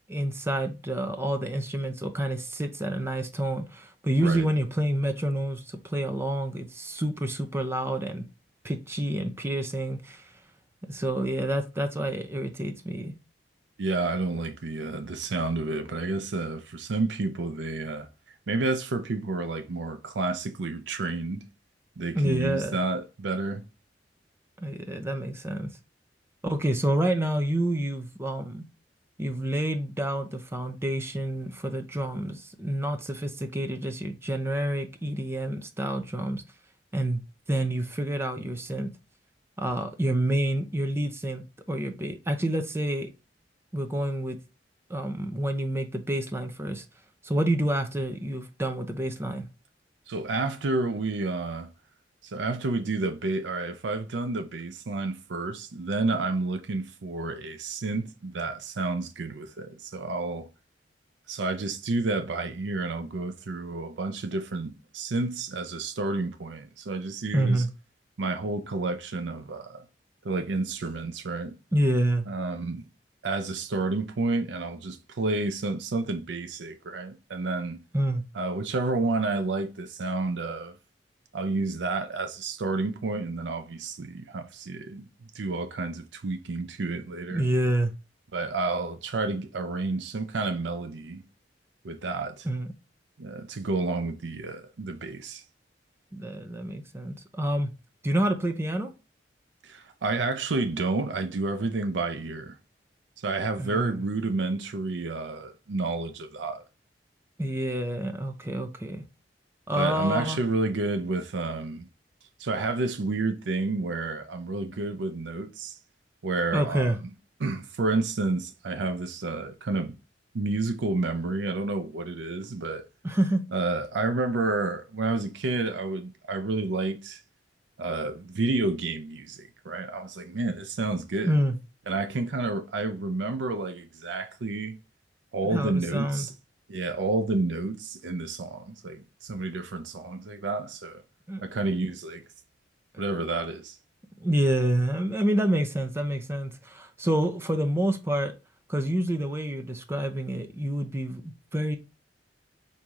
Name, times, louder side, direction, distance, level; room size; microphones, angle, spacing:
voice 1, 0.1-8.3 8.6-10.4 10.8-13.1 22.1-22.8 24.6-25.7 26.4-28.7 29.2-36.4 36.9-37.2 37.5-38.9 39.6-43.1 43.7-44.4 44.9-46.8 47.2-49.5 67.3-67.7 71.7-72.3 77.9-78.2 87.3-87.9 92.4-92.7 96.1-97.7 98.0-98.9 103.6-104.0 107.4-109.0 109.7-110.4 116.5-117.0 123.0-123.4 131.2-131.6 135.5-136.3 141.3-141.4 144.2-148.3 148.7-151.8, right 1 dB, 15° right, 0.5 m, -28 dB
voice 2, 13.8-18.1 18.5-21.5 22.0-23.6 50.1-51.7 52.2-60.5 61.3-67.6 68.2-69.8 70.2-71.6 72.3-72.9 73.2-77.8 78.3-80.8 81.3-85.1 85.3-87.4 88.3-91.2 91.8-92.5 93.2-95.4 99.6-102.6 103.2-106.6 109.7-111.9 112.4-115.8 116.2-117.1 117.4-120.0 120.3-122.9 123.5-127.2 127.8-131.3 131.9-134.8 135.3-136.3 136.7-141.0 141.4-142.2 143.0-143.8, right 3 dB, 80° right, 0.6 m, -30 dB
4.7 x 2.7 x 3.6 m
head